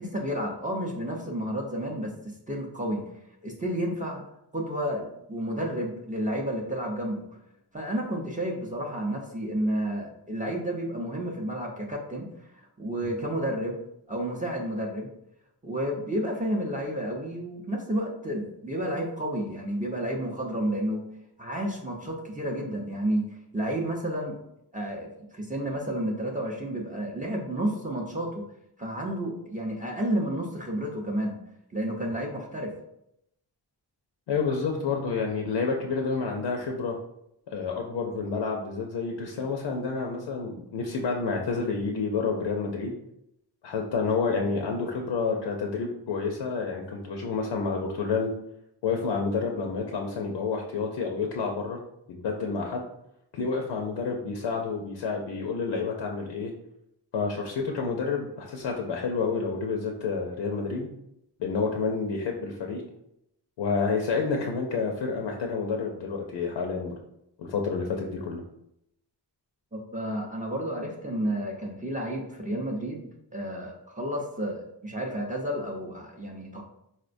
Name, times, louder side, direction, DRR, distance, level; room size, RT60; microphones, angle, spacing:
voice 1, 0.0-3.0 3.4-4.2 4.5-7.3 7.7-12.3 12.8-13.8 14.1-15.1 15.6-21.0 21.4-23.3 23.5-24.4 24.7-28.4 28.8-31.4 31.7-32.7 69.7-76.6, right 1 dB, 20° right, -1 dB, 0.5 m, -31 dB
voice 2, 34.3-37.0 37.5-43.0 43.6-48.3 48.8-51.8 52.1-52.8 53.3-56.5 57.1-60.9 61.4-62.8 63.6-67.0 67.4-68.4, left 4 dB, 75° left, 1 dB, 0.5 m, -29 dB
4.1 x 2.1 x 2.5 m, 0.79 s
cardioid pair, 65°, 43 cm